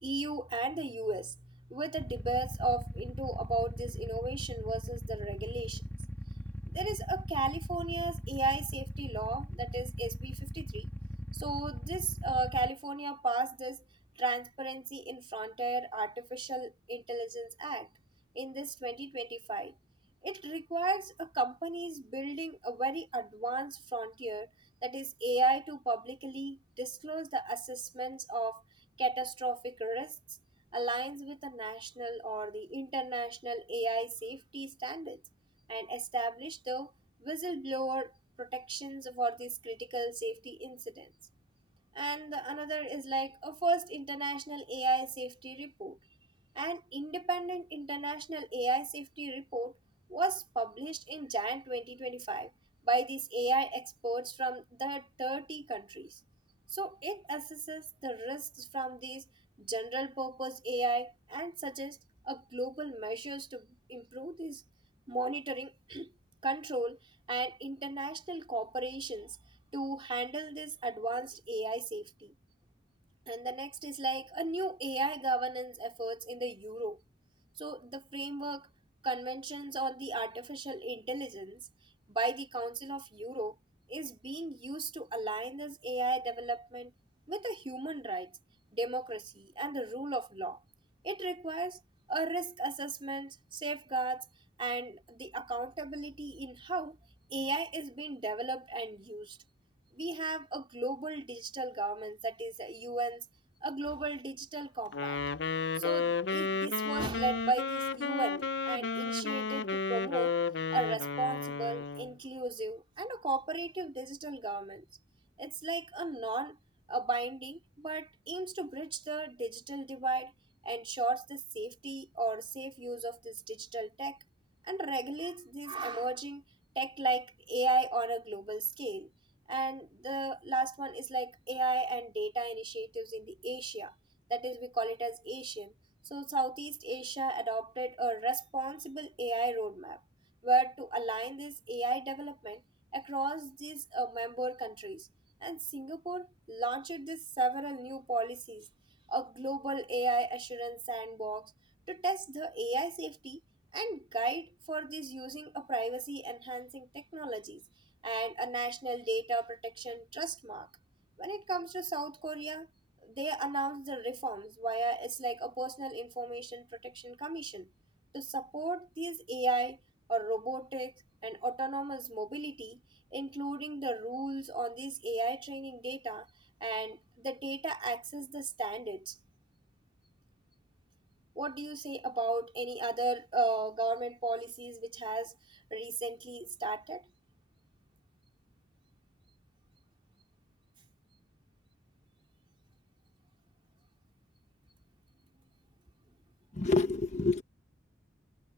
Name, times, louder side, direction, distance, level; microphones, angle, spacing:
voice 1, 0.0-5.8 6.7-10.9 11.3-13.8 14.2-17.9 18.3-19.7 20.2-24.5 24.8-28.6 29.0-30.2 30.7-35.2 35.7-36.9 37.2-38.1 38.4-41.1 41.9-46.0 46.5-49.8 50.1-52.5 52.8-56.2 56.7-59.2 59.6-62.0 62.2-64.6 65.1-66.1 66.4-67.0 67.3-69.4 69.7-72.3 73.3-77.0 77.6-78.7 79.0-81.6 82.1-83.5 83.9-86.9 87.3-88.4 88.7-90.6 91.0-91.8 92.1-94.2 94.6-97.0 97.3-99.4 99.9-103.2 103.6-105.3 105.8-110.3 110.7-114.8 115.4-116.6 116.9-120.3 120.6-124.2 124.6-126.4 126.7-129.1 129.5-133.9 134.3-135.7 136.0-140.0 140.4-142.6 142.9-145.1 145.4-148.7 149.1-151.5 151.9-153.4 153.7-157.6 158.0-160.7 161.2-162.7 163.0-167.7 168.1-169.8 170.1-170.9 171.2-172.8 173.1-176.3 176.6-179.2 181.3-187.0, right 2 dB, 25° right, 3.1 m, -35 dB
Motorcycle / Idling, 2.0-12.7, equal, 10° left, 1.8 m, -40 dB
Wind instrument woodwind instrument, 104.9-112.1, left 4 dB, 70° left, 0.7 m, -33 dB
voice 2, 196.6-197.4, left 3 dB, 40° left, 1.1 m, -27 dB
head